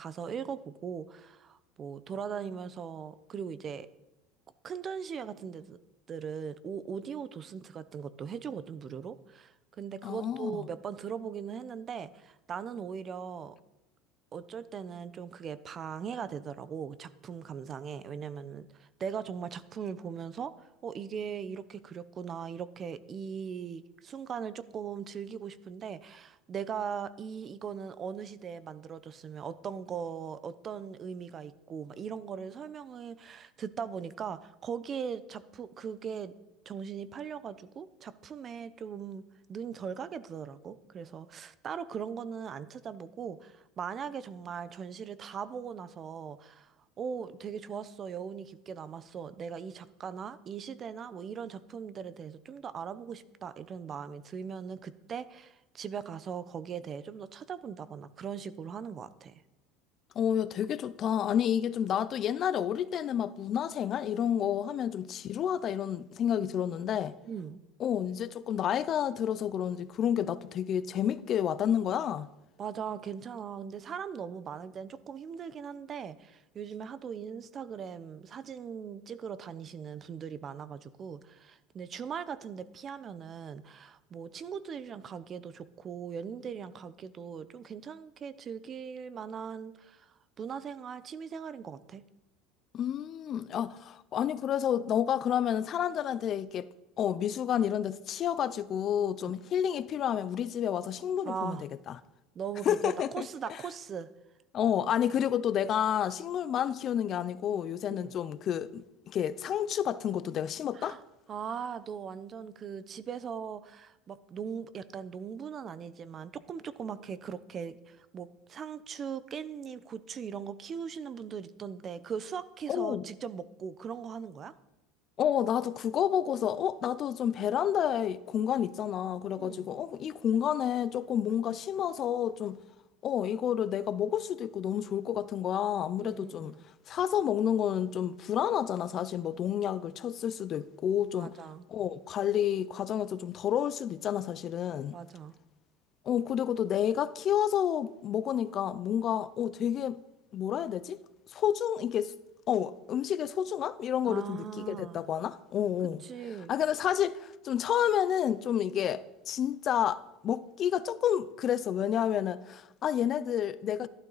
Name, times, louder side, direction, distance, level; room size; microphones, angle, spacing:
voice 1, 0.0-3.9 4.6-5.8 6.1-13.6 14.3-36.3 36.7-39.2 39.5-59.4 64.4-64.5 67.2-67.6 72.6-92.0 101.2-101.7 102.3-104.1 108.0-108.1 110.7-111.0 111.3-124.5 129.4-129.7 136.0-136.6 141.2-141.7 144.9-145.3 154.1-155.1 156.0-156.5 163.8-163.9, right 7 dB, 30° right, 0.7 m, -40 dB
voice 2, 10.0-10.7 60.2-67.2 67.8-72.3 92.7-96.6 97.0-101.6 101.9-102.0 102.7-103.3 104.5-111.0 122.7-123.0 125.2-132.6 133.0-136.5 136.9-141.3 141.7-144.9 146.1-150.0 150.3-151.0 151.3-152.1 152.5-156.0 156.5-163.9, left 9 dB, 35° left, 0.5 m, -30 dB
14.5 x 12.0 x 4.0 m
supercardioid pair, 140°, 0 cm